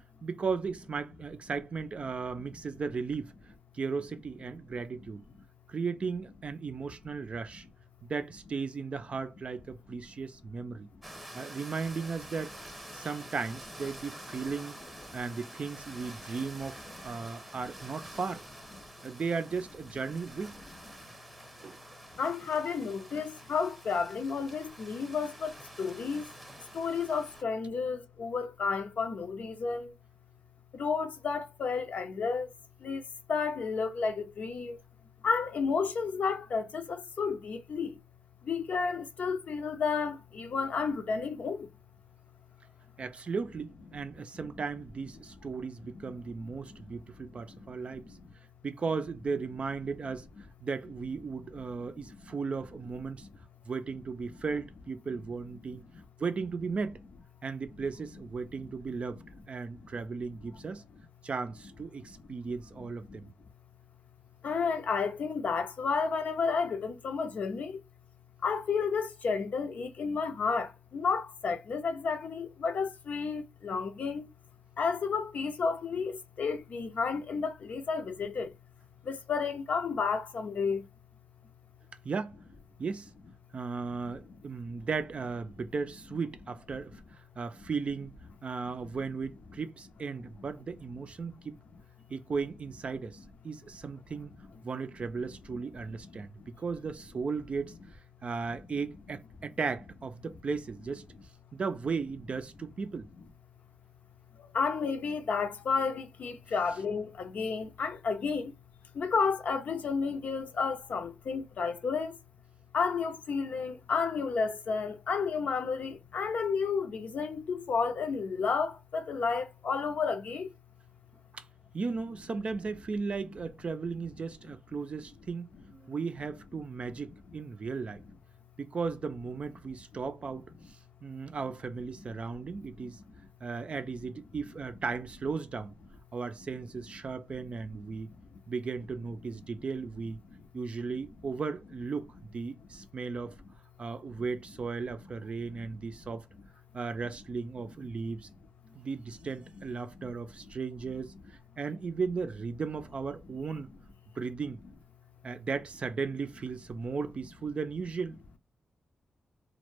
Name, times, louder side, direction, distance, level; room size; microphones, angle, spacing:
voice 1, 0.2-3.3 3.7-5.2 5.7-7.6 8.0-10.9 11.3-12.6 12.9-14.8 15.1-18.4 19.0-20.6 21.6-21.8 43.0-48.1 48.6-50.3 50.6-53.3 53.7-55.9 56.2-57.0 57.4-60.8 61.2-63.2 82.0-82.4 82.8-83.1 83.5-87.0 87.4-88.1 88.4-91.6 92.1-94.3 94.6-101.1 101.5-103.1 121.3-121.5 121.7-128.0 128.6-133.0 133.4-135.7 136.1-138.1 138.5-140.2 140.5-143.3 143.8-146.2 146.7-148.3 148.7-153.7 154.2-154.6 155.2-158.2, right 5 dB, 50° right, 0.3 m, -36 dB
sound 1, 11.0-27.4, right 1 dB, ahead, 0.8 m, -48 dB
voice 2, 22.2-26.3 26.7-29.9 30.7-32.5 32.8-33.0 33.3-34.8 35.2-38.0 38.4-41.7 45.8-46.1 46.6-46.9 47.5-48.2 52.0-52.1 59.8-59.9 63.1-63.3 64.4-67.8 68.4-74.3 74.8-78.6 79.0-80.9 84.7-84.8 95.9-96.5 104.4-108.6 108.9-112.2 112.7-120.5 132.8-132.9 137.9-138.3 140.3-140.4 145.6-145.7 148.6-148.7 150.0-150.1, left 5 dB, 65° left, 0.5 m, -32 dB
2.1 x 2.1 x 3.0 m
cardioid pair, 70°, 3 cm